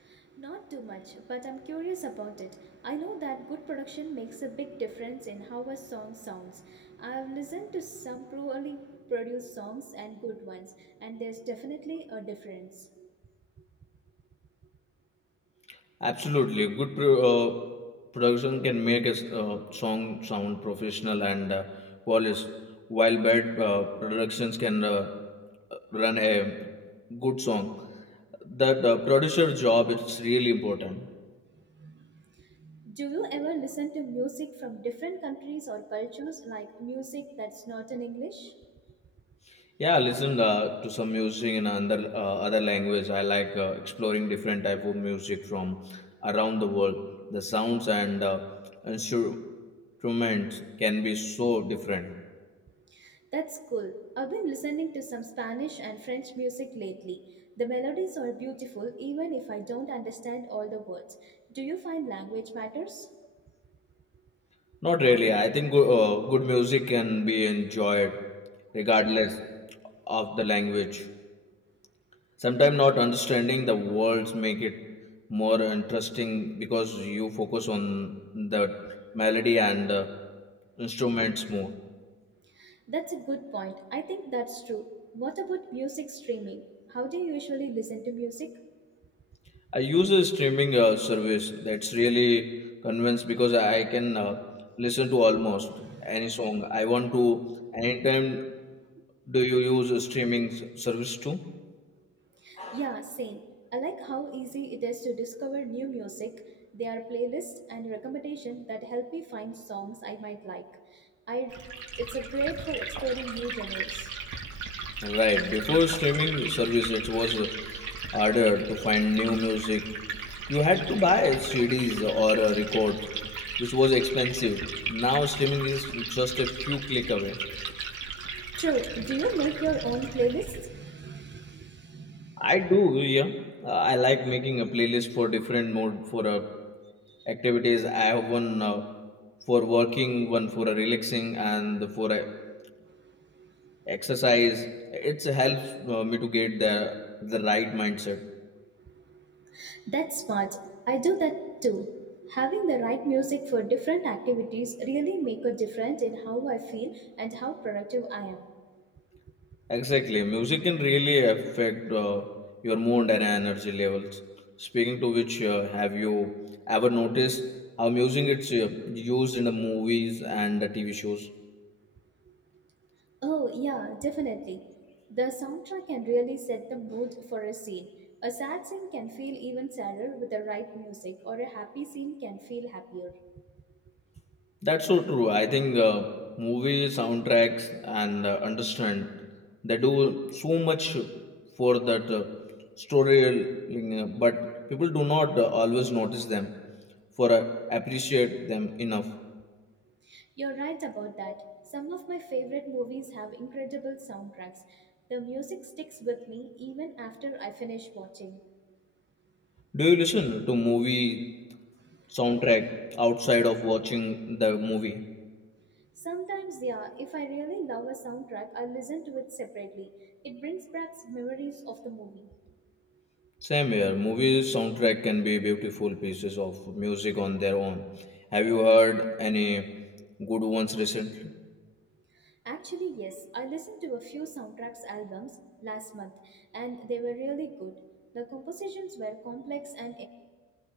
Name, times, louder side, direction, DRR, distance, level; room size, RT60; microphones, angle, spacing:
voice 1, 0.0-13.1 31.8-32.1 32.6-38.5 52.9-57.2 57.6-63.1 82.6-84.9 85.1-86.6 86.9-88.5 95.9-96.1 102.4-103.4 103.7-106.4 106.7-110.6 110.9-111.5 112.0-114.1 128.2-132.4 137.2-137.3 142.8-143.7 148.9-151.9 152.2-158.5 173.2-174.6 175.1-177.9 178.2-183.1 200.1-201.4 201.7-204.8 205.1-208.4 216.0-219.9 220.2-222.2 232.4-235.3 235.6-237.7 238.1-240.1, right 4 dB, 35° right, 7 dB, 1.4 m, -34 dB
voice 2, 16.0-17.7 18.1-21.7 22.1-22.6 22.9-25.2 25.7-26.7 27.1-27.7 28.4-31.0 39.8-47.0 47.3-48.5 48.8-49.4 50.0-52.1 64.8-68.3 68.7-69.5 70.1-71.1 72.4-74.8 75.3-80.1 80.8-81.7 89.7-94.5 94.8-95.8 96.0-98.4 99.3-101.4 102.6-102.8 115.0-117.9 118.1-119.9 120.5-123.1 123.6-127.4 132.4-136.6 137.3-138.9 139.5-142.4 143.9-148.2 159.7-162.3 162.6-164.2 164.6-166.4 166.7-167.5 167.8-171.3 184.6-189.1 189.6-191.1 191.6-192.3 192.8-196.5 197.2-199.1 201.3-201.4 209.7-211.4 212.1-215.0 223.4-227.8 228.3-229.7 230.2-231.2, left 3 dB, 20° left, 4 dB, 2.0 m, -26 dB
Liquid, 111.5-130.6, right 5 dB, 75° right, 2.8 m, -36 dB
25.0 x 18.5 x 7.6 m, 1.5 s
cardioid pair, 90°, 30 cm